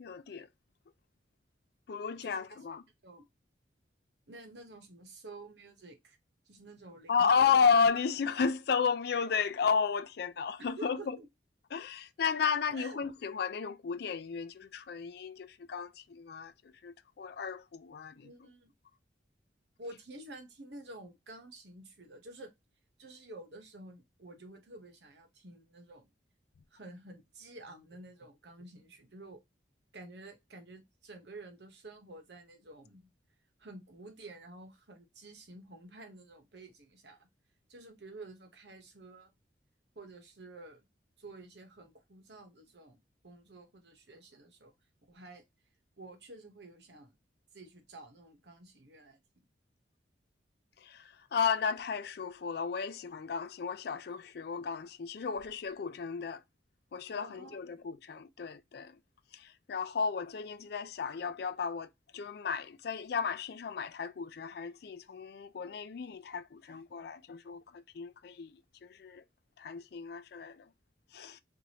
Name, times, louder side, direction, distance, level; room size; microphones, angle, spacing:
voice 1, 0.0-0.5 1.9-2.8 7.1-11.2 11.7-16.5 16.8-18.3 50.8-56.4 56.9-59.0 59.3-68.5 68.8-69.2 69.6-70.7 71.1-71.4, left 6 dB, 60° left, 0.4 m, -33 dB
voice 2, 2.2-2.6 3.0-3.3 4.3-6.2 6.4-7.6 10.6-11.3 12.7-13.0 18.2-18.7 19.8-22.5 23.0-26.1 26.7-29.4 29.9-33.1 33.6-37.3 37.7-39.3 39.9-40.9 41.2-44.7 45.1-45.4 46.0-47.2 47.5-49.4 57.2-57.9, right 2 dB, 65° right, 1.1 m, -50 dB
4.7 x 2.6 x 2.8 m
head